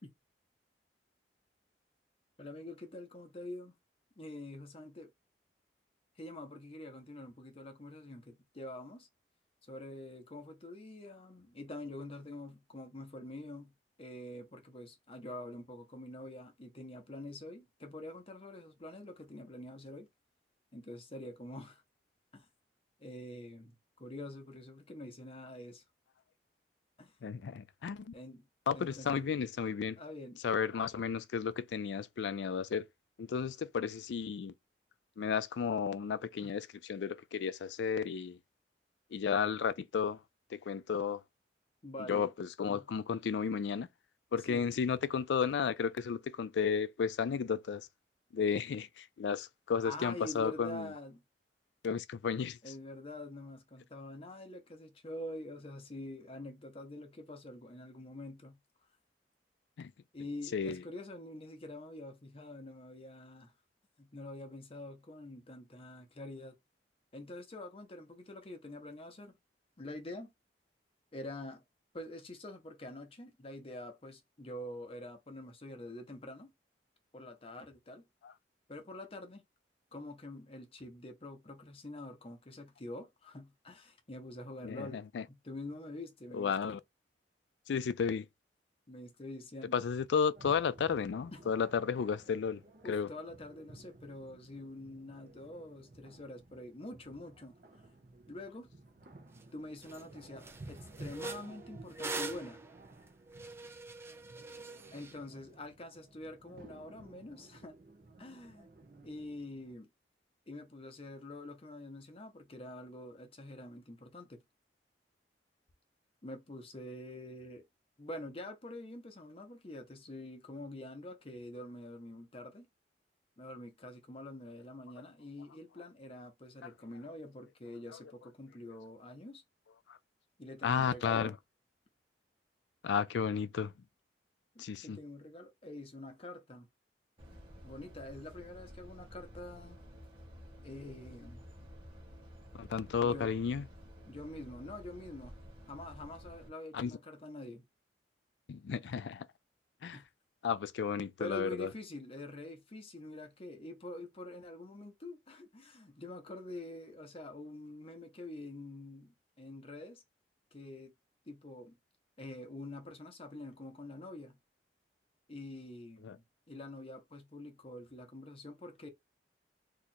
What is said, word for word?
Hola amigo, ¿qué tal? ¿Cómo te ha ido? Eh, justamente he llamado porque quería continuar un poquito la conversación que llevábamos sobre cómo fue tu día y también yo contarte cómo, cómo me fue el mío, eh, porque pues ah, yo hablé un poco con mi novia y tenía planes hoy. ¿Te podría contar sobre esos planes, lo que tenía planeado hacer hoy? Entonces estaría como eh, curioso, curioso porque no hice nada de eso. En- No, pero está muy entonces, bien, está muy bien ah, bien. saber más o menos qué es lo que tenías planeado hacer. Entonces, ¿te parece si me das como una pequeña descripción de lo que querías hacer y, y ya al ratito te cuento yo Vale, pues cómo, cómo continúo mi mañana? Porque en sí. sí no te he contado nada, creo que solo te conté pues anécdotas de las cosas que han Ay, es pasado con, verdad. con mis Es compañeros. verdad, no me has contado nada de lo que has hecho hoy, o sea, sí, anécdotas de lo que pasó algo- en algún momento. Y es Sí, curioso, ni, ni siquiera me había fijado, no me había, no lo había pensado con tanta claridad. Entonces te voy a comentar un poquito lo que yo tenía planeado hacer. La idea era, pues es chistoso porque anoche la idea, pues yo era ponerme a estudiar desde temprano, por la tarde y tal, pero por la tarde, como que el chip de pro- procrastinador como que se activó y me puse a jugar LOL. Tú mismo me viste, me viste, wow, sí, sí te vi. me viste Te diciendo. pasaste todo, toda la tarde, ¿no? Toda la tarde jugaste LOL, Uf, creo. toda la tarde no sé, pero sí unas dos, tres horas por ahí. Mucho, mucho. Luego, tú me diste una noticia extremadamente importante y buena. Entonces, alcancé a estudiar como una hora o menos. y, y me puse a hacer lo, lo que me habías mencionado porque era algo exageradamente importante. Me puse... Bueno, ya por ahí empezamos mal porque ya te estoy como guiando a que dormí, dormí muy tarde. Me dormí casi como a las nueve de la mañana y, y el plan era pues salir con mi novia porque ella hace poco cumplió años y le tengo un Ah, regalo. claro. Ah, qué bonito. Sí, Le sí. tengo un regalo e hice una carta bonita. Es la primera vez que hago una carta eh, Con tanto yo, cariño. yo mismo. No, yo mismo. Jamás, jamás le había hecho Ay, una carta a nadie. Ah, pues qué bonito, Pero la es muy verdad. difícil, es re difícil, mira que. Y por, y por en algún momento yo me acordé, o sea, un meme que vi en, en redes que tipo eh, una persona estaba peleando como con la novia y, Ajá. y la novia pues publicó el- la conversación porque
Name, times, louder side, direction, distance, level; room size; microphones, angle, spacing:
voice 1, 2.4-3.7 4.2-5.1 6.2-9.1 9.6-20.1 20.7-21.8 22.3-22.5 23.0-25.8 27.0-27.2 28.1-28.5 28.7-29.4 30.0-30.4 36.4-36.5 41.8-42.3 42.7-42.9 44.3-44.8 49.8-51.2 52.6-58.6 60.1-63.5 64.0-66.6 67.1-69.4 69.8-70.3 71.1-71.6 71.9-76.5 77.1-78.1 78.7-79.4 79.9-85.0 85.3-86.8 88.9-89.8 91.3-91.4 92.8-97.6 98.3-98.7 99.5-102.6 104.9-107.8 108.2-108.7 109.0-109.9 110.5-114.4 116.2-117.6 118.0-122.7 123.4-129.4 130.4-131.4 134.5-136.7 137.6-139.8 140.6-141.5 143.0-143.4 144.1-145.4 145.7-147.7 149.9-150.0 151.2-160.0 160.5-160.9 161.3-161.8 162.2-164.4 165.3-168.9, left 1 dB, 35° left, 0.8 m, -46 dB
voice 2, 27.2-28.1 28.7-30.0 30.4-32.8 33.2-34.5 35.2-38.4 39.1-40.2 40.5-41.2 42.1-43.9 44.3-47.8 48.3-50.9 51.8-52.6 59.8-59.9 60.5-60.8 84.6-85.2 86.3-86.8 87.7-88.3 89.7-92.6 92.9-93.1 130.6-131.3 132.8-133.7 134.6-135.0 142.6-143.6 146.7-146.9 148.5-149.2 149.8-150.0 150.4-151.7 166.0-166.2, left 6 dB, 80° left, 0.4 m, -33 dB
sound 1, 90.3-109.8, right 2 dB, 50° right, 0.7 m, -55 dB
sound 2, 99.4-99.5 99.8-100.0 100.4-105.1, right 3 dB, 15° right, 0.5 m, -43 dB
sound 3, 137.2-146.5, equal, 30° right, 1.4 m, -52 dB
2.7 x 2.5 x 4.2 m
head